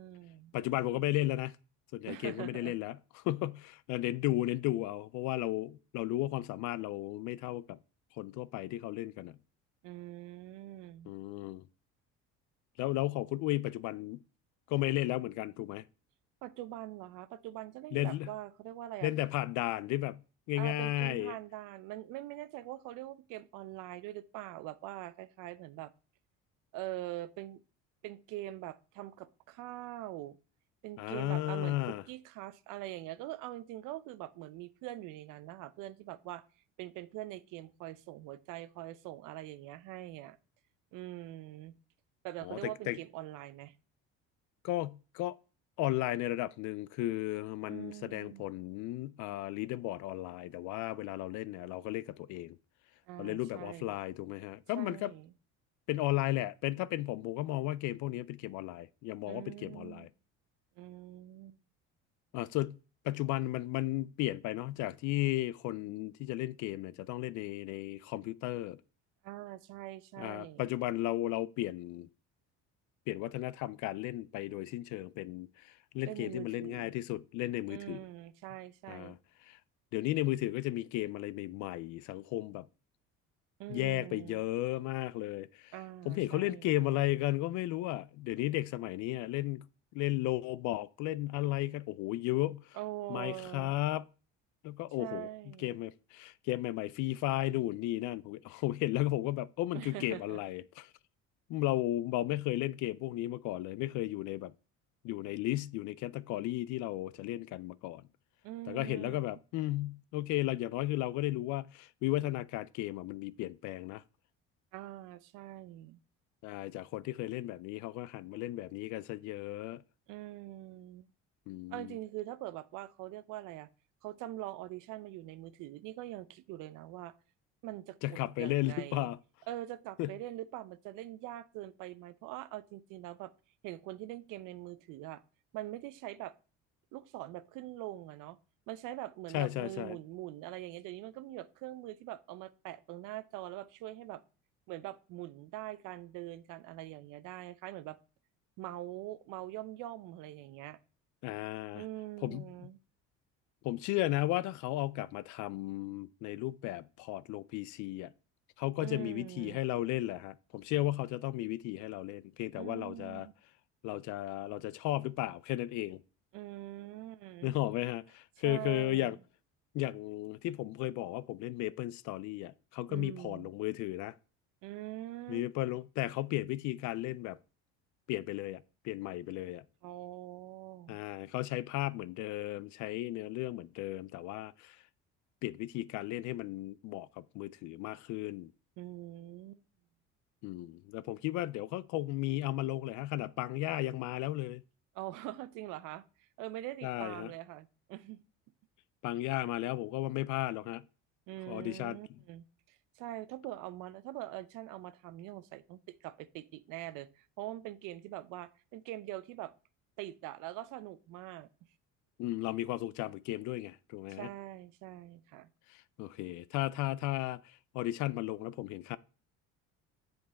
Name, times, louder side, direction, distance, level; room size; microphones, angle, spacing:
voice 1, 0.0-0.5 2.1-2.7 9.8-11.1 16.4-19.1 20.5-25.9 26.7-27.6 28.0-30.4 30.8-36.4 36.8-40.4 40.9-41.8 42.2-43.8 47.7-48.4 53.1-54.0 54.7-55.3 59.3-60.1 60.8-61.6 69.2-70.7 76.1-76.9 77.7-79.2 83.6-84.4 85.7-86.7 92.7-93.7 95.0-95.8 99.7-100.4 108.4-109.2 114.7-116.0 120.1-121.1 121.7-123.7 124.0-127.1 127.6-129.1 129.5-133.3 133.6-135.2 135.5-136.3 136.9-138.4 138.7-144.2 144.7-148.0 148.6-150.8 151.7-152.8 158.8-159.6 162.6-163.3 166.3-167.5 168.4-169.2 172.9-173.5 174.6-175.5 175.7-175.8 179.8-181.0 188.8-189.6 194.9-198.2 201.3-209.5 210.0-211.5 214.1-215.5, right 15 dB, 75° right, 0.6 m, -43 dB
voice 2, 0.5-1.5 1.9-7.8 8.2-9.4 11.1-11.6 12.8-14.2 14.7-15.8 17.9-18.3 19.0-20.2 20.5-21.4 31.0-32.0 42.4-43.0 44.6-45.4 45.8-52.6 53.2-55.1 55.9-60.1 62.3-62.8 63.0-68.8 70.2-72.1 73.1-75.5 75.9-78.0 78.9-79.2 79.5-79.6 79.9-82.7 83.7-85.7 86.1-89.6 89.9-92.6 93.1-94.0 94.6-95.3 95.6-100.9 101.5-104.5 105.0-108.0 108.7-114.0 116.4-119.8 121.5-121.9 128.0-129.2 130.0-130.1 139.3-140.0 151.2-151.8 152.2-152.5 153.6-158.1 158.6-163.3 163.8-166.0 167.4-169.2 169.7-174.1 175.3-177.4 178.1-179.6 180.9-184.8 185.4-188.5 190.4-194.6 196.8-197.3 199.0-200.8 201.5-202.0 212.2-214.3 216.0-217.4 217.7-219.0, left 16 dB, 65° left, 0.4 m, -34 dB
7.9 x 5.3 x 4.1 m
supercardioid pair, 90°, 32 cm